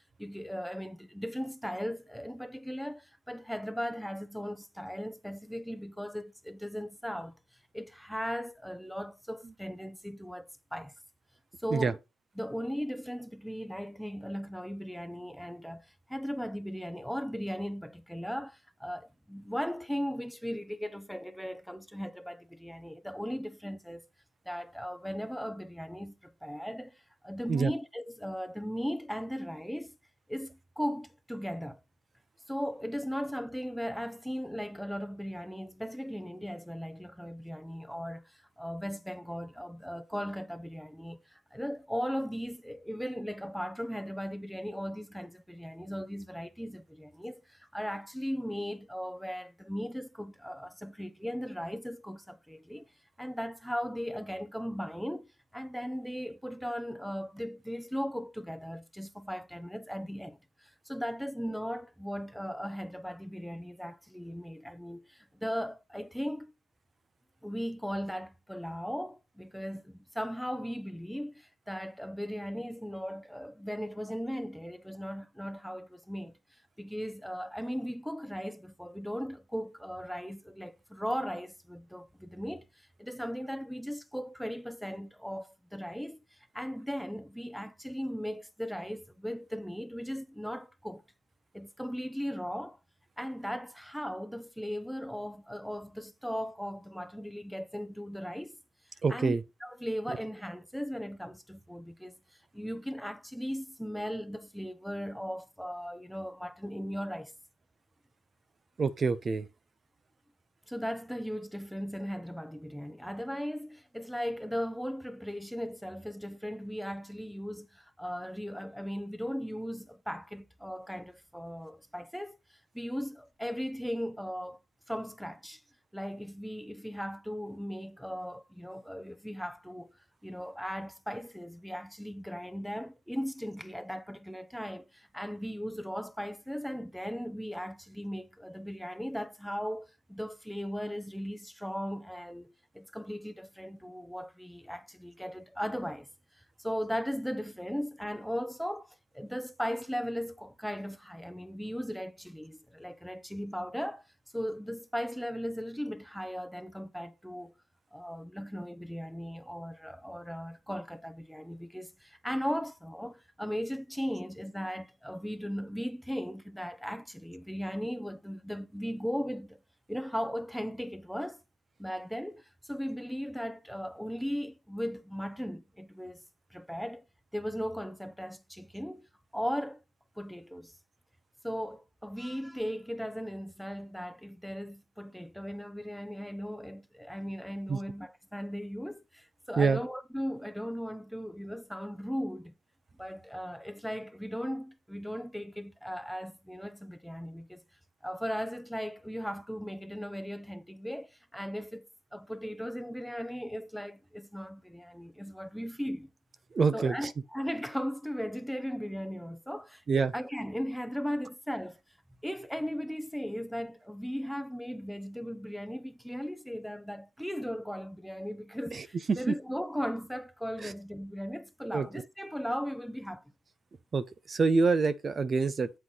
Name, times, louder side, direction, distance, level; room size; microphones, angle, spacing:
voice 1, 0.2-7.3 7.7-10.9 11.6-12.0 12.4-24.0 24.5-29.9 30.3-31.8 32.5-52.9 53.2-66.5 67.4-76.3 76.8-91.0 91.5-92.8 93.2-98.6 99.1-99.4 99.6-102.2 102.5-107.3 110.7-122.4 122.7-124.6 124.9-125.6 125.9-129.9 130.2-146.1 146.6-154.0 154.3-157.5 157.9-169.6 169.9-171.4 171.8-176.2 176.5-177.0 177.3-179.1 179.3-179.8 180.2-180.7 181.4-192.5 193.0-197.6 198.0-206.1 206.7-211.8 212.2-223.2, equal, ahead, 0.9 m, -37 dB
voice 2, 99.0-99.4 100.1-100.2 108.8-109.5 187.7-187.8 189.6-189.8 206.5-207.1 209.9-210.1 218.7-218.9 219.3-219.4 220.6-220.7 221.7-221.9 223.9-225.7, right 4 dB, 40° right, 0.9 m, -26 dB
8.1 x 4.5 x 4.1 m
cardioid pair, 90°, 0 cm